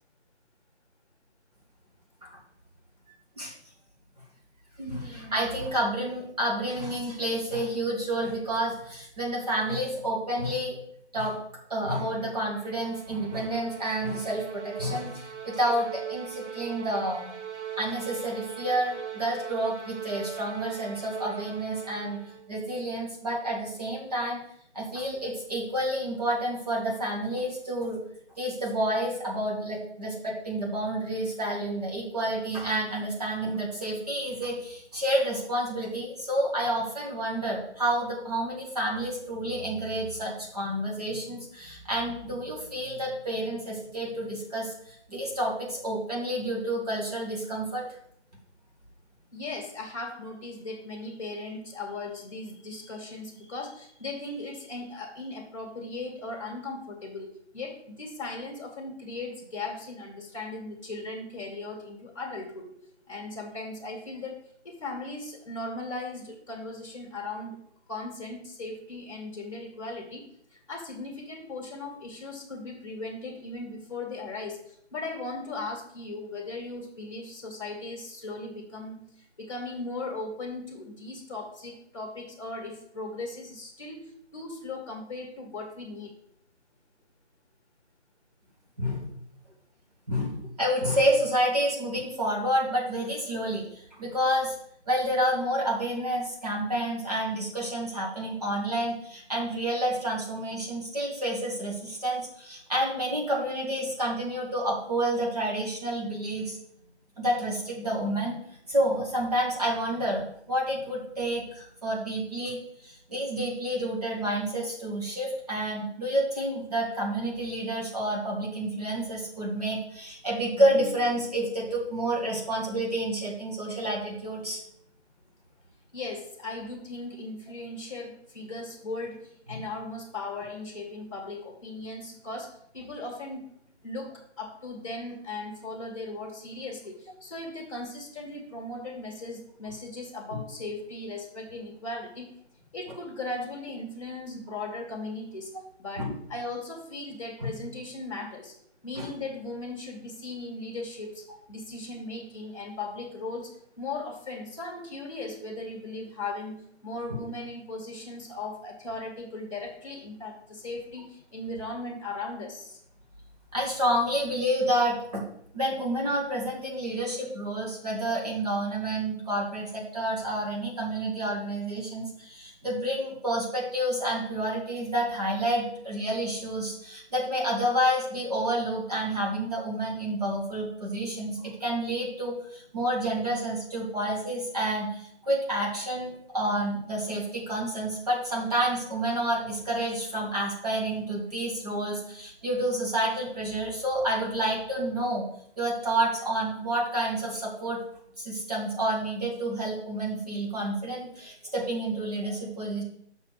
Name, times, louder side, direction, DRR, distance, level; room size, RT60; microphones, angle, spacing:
voice 1, 4.8-10.8 11.1-11.4 11.7-17.3 17.8-22.2 22.5-24.4 24.7-28.0 28.4-47.8 88.8-89.0 90.1-94.6 94.9-106.6 107.2-108.4 108.7-124.6 140.3-140.4 146.0-146.1 149.0-149.1 157.1-157.2 163.5-165.2 165.5-195.3 195.6-197.8 198.2-202.8, right 1 dB, 35° right, -4 dB, 1.8 m, -29 dB
sound 1, 12.1-22.5, right 9 dB, 85° right, 1.2 m, -40 dB
voice 2, 49.3-62.7 63.1-67.6 67.9-70.3 70.5-86.2 125.9-133.4 133.8-142.3 142.7-148.5 148.8-156.6 156.8-162.8, left 2 dB, 25° left, 2 dB, 2.0 m, -38 dB
6.3 x 4.6 x 6.3 m, 0.70 s
figure-of-eight pair, 165°, 35 cm